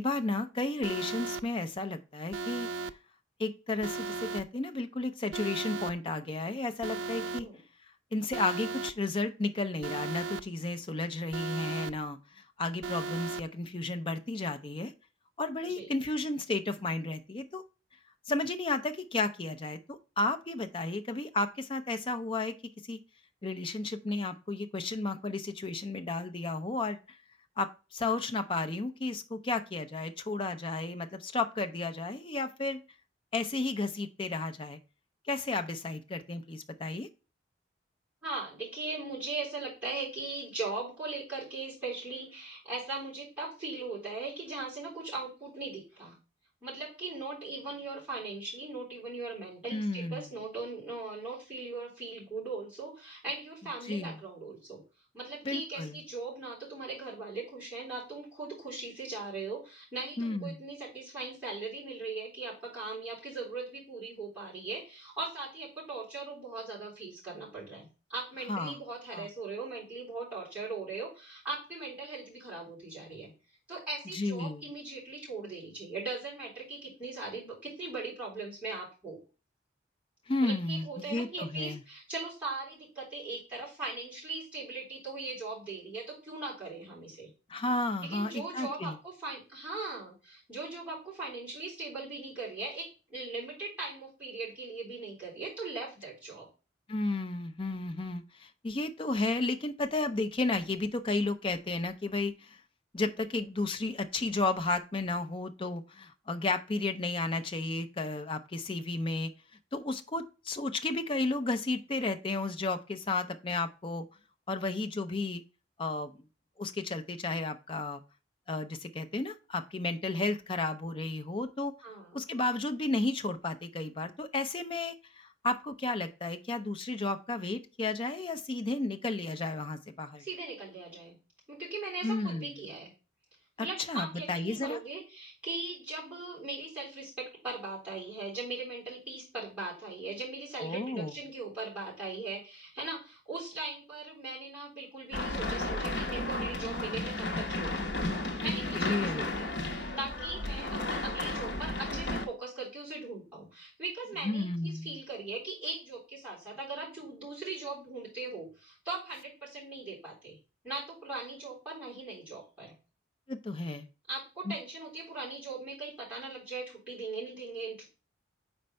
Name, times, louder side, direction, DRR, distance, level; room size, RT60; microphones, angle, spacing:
voice 1, 0.0-2.7 3.4-7.5 8.1-14.9 15.4-17.6 18.3-22.5 22.9-23.0 23.4-27.2 27.6-32.8 33.3-34.8 35.3-37.1 49.7-50.3 53.8-54.1 55.5-56.0 60.2-60.6 68.5-68.8 69.1-69.3 74.1-74.6 80.3-81.8 87.5-89.0 96.9-102.6 102.9-109.3 109.7-114.1 114.5-115.4 115.8-116.1 116.6-118.0 118.5-121.7 122.1-130.2 132.0-132.5 133.6-134.8 140.6-141.1 148.4-149.3 154.2-154.9 163.3-163.9, left 2 dB, 25° left, 7 dB, 0.5 m, -33 dB
Alarm, 0.8-1.4 2.3-2.9 3.8-4.4 5.3-5.9 6.8-7.4 8.3-8.9 9.8-10.4 11.3-11.9 12.8-13.4, right 4 dB, 80° right, 0.4 m, -36 dB
voice 2, 38.2-46.1 46.6-54.8 55.1-73.3 73.7-79.2 80.4-87.3 88.0-96.5 121.8-122.2 130.2-131.1 131.5-132.9 133.6-147.8 148.4-160.4 160.6-162.7 164.1-167.8, right 3 dB, 5° right, -7 dB, 3.9 m, -39 dB
sound 1, 145.1-152.2, left 2 dB, 60° left, 0.9 m, -33 dB
4.5 x 4.3 x 5.1 m, 0.33 s
head